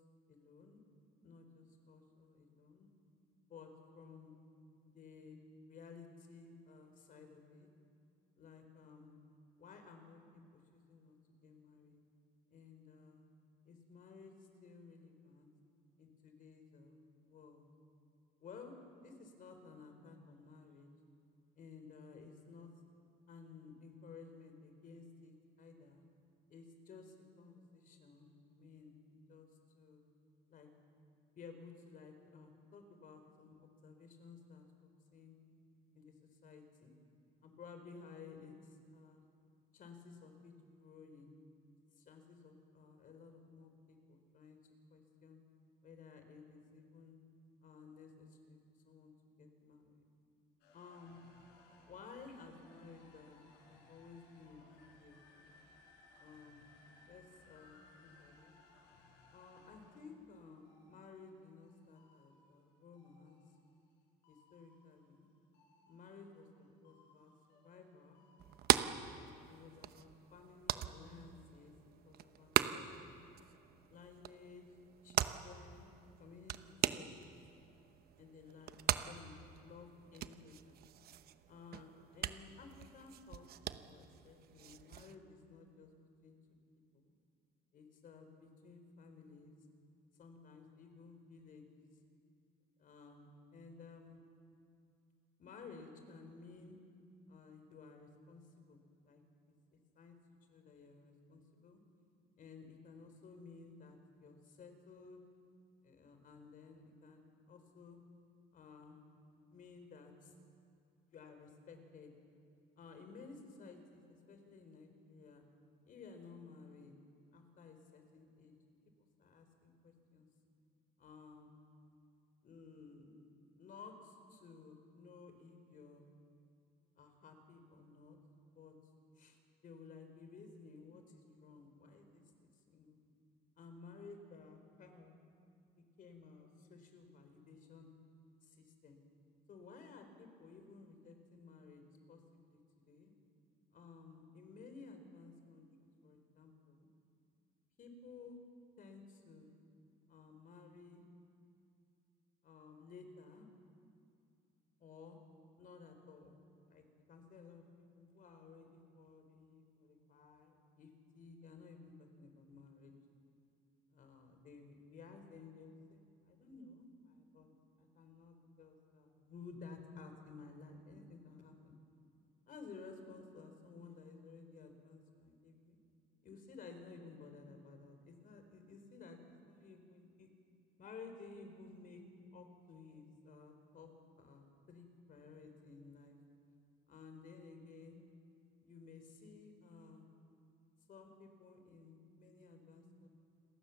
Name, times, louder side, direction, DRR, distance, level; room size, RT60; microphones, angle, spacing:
voice 1, 0.3-0.8 1.2-2.9 3.5-4.4 4.9-5.4 5.7-7.7 8.4-9.2 9.6-11.2 11.4-12.0 12.5-13.3 13.6-14.3 14.6-15.5 16.0-17.0 17.2-17.7 18.4-18.7 19.0-20.9 21.5-22.7 23.3-26.0 26.5-29.0 29.3-29.5 29.7-30.0 30.5-30.7 31.4-35.4 35.9-36.1 36.4-36.9 37.4-39.2 39.7-41.3 42.0-44.6 44.9-45.4 45.8-47.2 47.6-48.6 48.8-49.1 49.4-50.0 50.7-51.2 51.9-55.2 56.2-56.7 57.1-58.5 59.3-63.4 64.3-65.3 65.8-68.2 69.1-71.7 72.0-73.4 73.9-74.7 75.0-75.9 76.2-77.6 78.2-78.8 79.1-80.8 81.5-85.9 86.2-86.4 86.9-87.1 87.7-89.5 90.2-91.9 92.8-94.2 95.4-96.8 97.3-99.2 99.7-100.2 100.5-101.8 102.4-105.2 105.8-108.0 108.5-109.0 109.5-110.3 111.1-112.1 112.8-115.5 115.8-116.9 117.3-118.5 119.0-120.3 121.0-121.5 122.4-123.2 123.5-126.1 127.0-128.2 128.5-128.7 129.2-133.0 133.6-135.1 135.8-137.9 138.4-139.0 139.5-142.6 142.9-143.1 143.7-145.7 146.0-146.9 147.8-148.4 148.8-149.5 150.1-151.0 152.4-153.5 154.8-155.2 155.6-156.3 156.7-156.8 157.1-162.9 163.9-167.5 167.8-171.7 172.5-175.8 176.2-180.3 180.8-182.0 182.3-183.9 184.2-186.2 186.9-188.1 188.6-190.1 190.9-193.1, left 4 dB, 55° left, 6 dB, 4.5 m, -56 dB
sound 1, 50.6-63.9 64.2-66.6 66.8-69.5, left 3 dB, 90° left, 6.5 m, -65 dB
sound 2, 68.4-85.2, right 11 dB, 65° right, 1.0 m, -40 dB
29.0 x 22.5 x 7.3 m, 2.4 s
cardioid pair, 110°, 17 cm